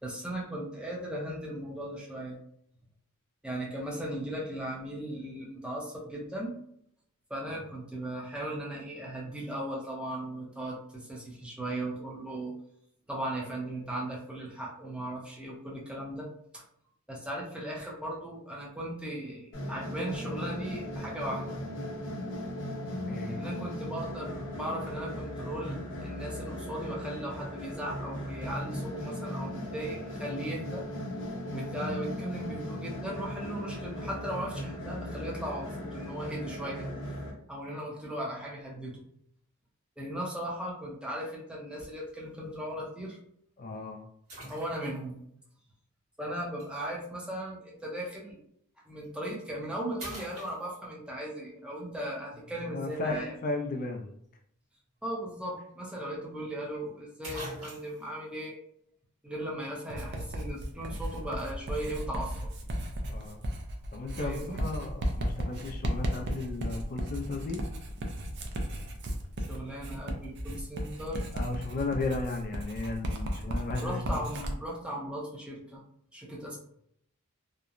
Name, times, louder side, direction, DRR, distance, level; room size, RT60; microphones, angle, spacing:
voice 1, 0.0-2.4 3.4-6.6 7.3-12.5 13.1-16.3 16.5-16.6 17.1-21.4 23.3-30.9 31.5-36.9 37.5-39.0 40.0-43.2 44.5-45.2 46.2-48.4 48.9-53.3 55.0-58.6 59.2-62.5 64.2-64.6 69.5-71.3 73.8-75.8 76.1-76.6, right 1 dB, 5° right, -4 dB, 0.6 m, -37 dB
sound 1, 19.5-37.3, left 1 dB, 55° left, 0.8 m, -38 dB
voice 2, 23.0-23.4 43.6-44.0 52.7-54.1 63.1-63.4 63.9-67.6 71.3-74.2, left 3 dB, 40° left, 3 dB, 0.3 m, -35 dB
Small Splashes, 41.8-42.1 42.8-42.9 44.3-45.1 46.6-46.7 48.9-49.1 49.5-49.7 50.0-51.1 55.2-55.3 55.6-55.7 56.7-56.8 57.2-58.1, right 1 dB, 80° right, 1.3 m, -44 dB
Writing, 59.9-74.6, equal, 50° right, 0.4 m, -35 dB
2.8 x 2.1 x 2.4 m, 0.70 s
head